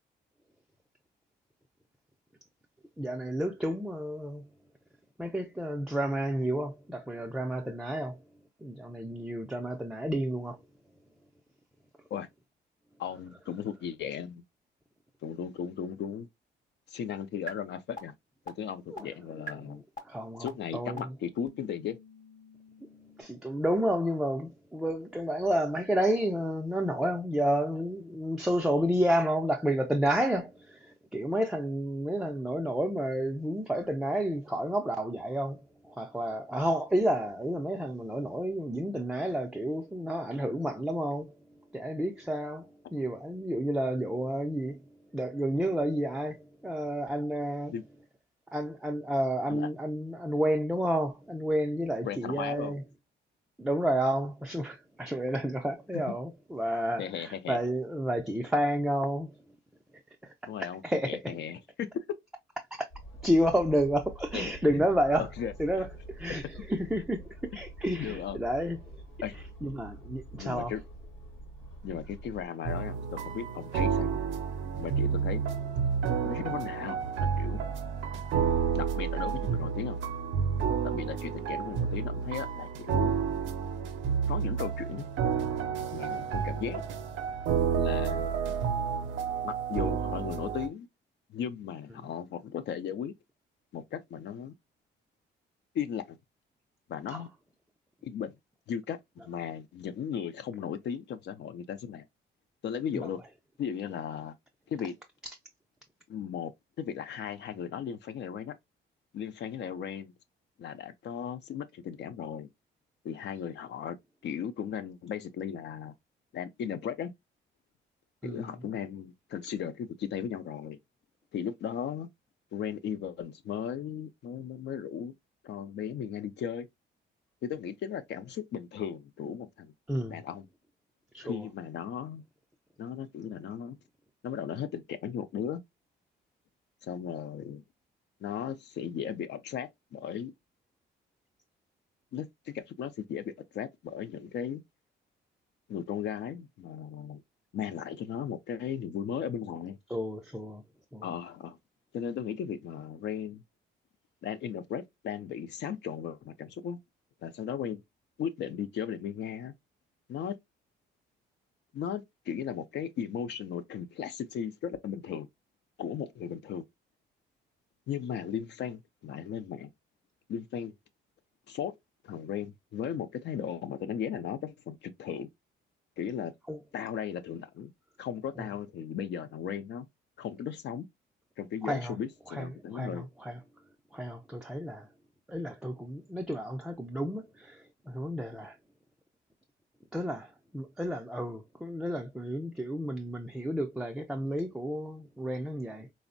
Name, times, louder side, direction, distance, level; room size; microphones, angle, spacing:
voice 1, 3.0-4.5 5.2-8.2 8.6-10.6 18.9-19.1 19.4-19.8 20.0-21.1 23.2-41.3 41.7-44.8 45.1-47.7 48.5-52.8 53.6-59.3 60.2-60.3 60.8-61.3 62.8-62.9 63.2-65.3 65.6-65.9 66.1-69.0 69.6-70.7 97.1-97.2 102.9-103.1 118.2-118.6 129.9-130.2 131.1-131.4 149.9-150.6 150.9-151.1 176.5-176.6 181.6-182.0 182.3-183.4 183.9-184.9 185.3-188.6 189.9-195.9, equal, 5° right, 0.3 m, -31 dB
voice 2, 13.0-14.4 15.2-16.3 16.9-18.1 18.5-19.8 20.4-22.0 47.7-47.8 49.5-49.7 52.0-52.7 57.0-57.6 60.5-62.0 64.3-64.5 65.2-65.5 68.0-68.4 69.2-69.3 70.4-70.8 71.8-74.2 74.8-75.4 76.3-77.6 78.7-80.0 80.9-83.2 84.3-85.1 85.9-86.8 87.7-88.3 89.4-90.9 91.3-93.1 93.7-94.5 95.7-96.2 96.9-97.3 98.0-98.4 98.7-99.0 99.2-102.0 102.6-103.2 103.6-104.4 104.7-105.0 106.1-106.5 106.8-108.6 109.1-110.1 110.6-112.5 113.0-114.0 114.2-115.9 116.3-117.1 118.2-120.8 121.3-122.1 122.5-125.1 125.4-126.7 127.4-129.7 130.1-130.5 131.2-132.2 132.8-133.8 134.2-135.6 136.8-137.6 138.2-140.3 142.1-144.6 145.7-147.2 147.5-149.8 151.0-151.6 151.9-153.4 154.2-156.8 157.2-157.8 158.2-159.5 160.1-160.4 161.7-165.3 165.8-166.6 167.9-169.7 170.3-170.7 171.5-171.8 172.0-175.3 176.0-176.3 176.7-177.7 178.0-179.9 180.2-180.9 181.4-183.1, left 8 dB, 60° left, 0.4 m, -36 dB
sound 1, 17.5-17.6 18.0-18.1 18.5-18.6 19.0-19.1 19.5-19.6 20.0-20.1 20.5-20.6 21.0-21.1 21.5-23.2, right 1 dB, 40° left, 0.9 m, -43 dB
sound 2, 62.9-72.5, right 1 dB, 85° left, 1.0 m, -46 dB
sound 3, 72.7-90.7, right 7 dB, 75° right, 0.5 m, -30 dB
3.4 x 2.0 x 2.4 m
cardioid pair, 90°, 20 cm